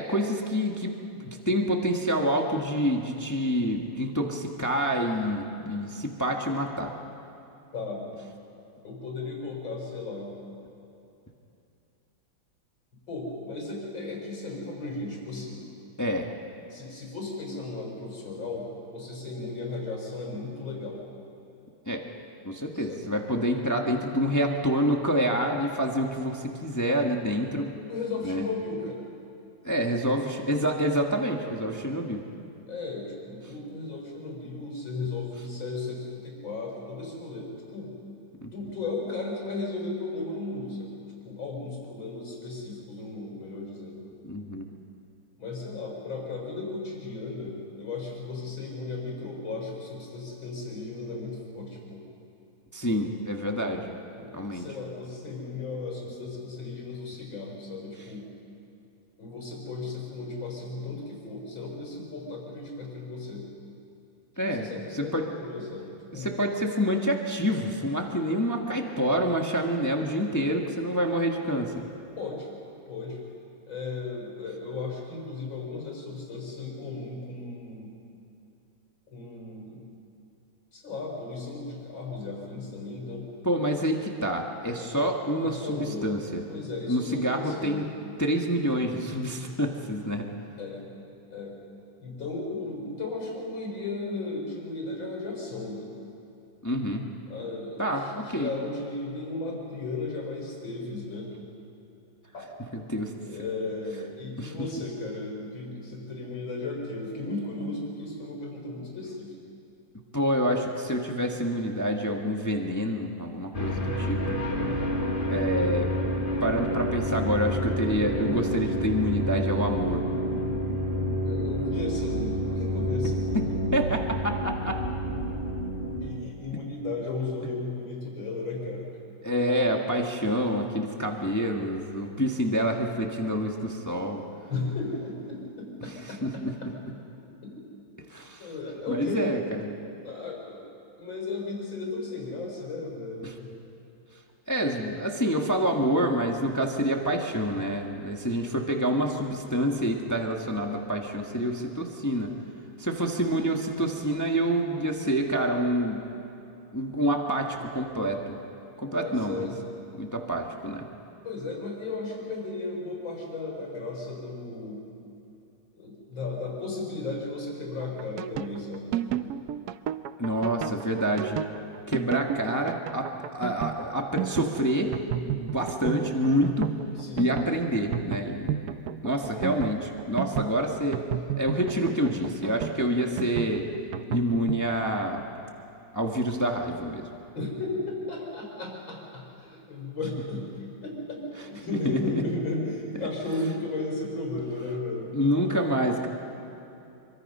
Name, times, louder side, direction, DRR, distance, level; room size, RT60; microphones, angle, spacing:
voice 1, 0.0-6.9 16.0-16.3 21.9-22.1 22.4-27.7 28.2-28.4 29.6-32.2 38.4-38.5 44.2-44.6 52.7-53.9 54.3-54.7 64.4-64.7 64.9-65.2 66.1-71.8 83.4-86.4 86.9-87.9 88.2-90.3 96.6-97.0 97.8-98.5 102.7-103.1 104.4-104.7 110.1-114.4 115.3-115.9 116.4-120.0 123.7-124.8 126.5-126.6 129.2-134.2 135.8-135.9 136.2-136.5 138.1-138.5 138.9-139.7 143.2-143.3 144.5-152.3 152.8-156.0 156.7-158.4 158.8-159.5 159.9-160.9 170.2-171.4 171.9-174.9 175.2-176.7 177.2-178.6 179.0-181.0 181.4-183.6 184.1-185.2 185.9-187.1 191.7-192.2 195.1-196.1, equal, 10° left, 2 dB, 1.3 m, -27 dB
voice 2, 7.7-8.1 8.8-10.3 13.1-15.7 16.7-21.0 22.7-23.0 27.9-29.0 32.7-37.9 38.5-44.0 45.4-52.0 54.2-58.3 59.2-63.5 64.4-66.3 72.2-72.5 72.9-73.2 73.7-77.9 79.1-79.8 80.7-83.3 84.8-85.0 85.4-86.1 86.5-87.9 90.6-90.8 91.3-91.5 92.0-95.9 97.3-101.3 102.3-102.5 103.2-109.3 121.2-123.6 126.0-128.9 134.5-136.7 137.4-137.6 138.4-139.3 140.0-140.6 141.0-143.5 159.0-159.5 161.2-164.8 165.8-169.3 171.9-172.1 176.9-177.3 187.3-195.1 195.4-195.9, left 3 dB, 75° left, -1 dB, 5.1 m, -35 dB
sound 1, 113.5-126.1, equal, 25° left, 2.2 m, -29 dB
sound 2, 167.8-184.6, right 11 dB, 65° right, 1.0 m, -32 dB
26.0 x 24.0 x 5.5 m, 2.8 s
omnidirectional pair, 2.1 m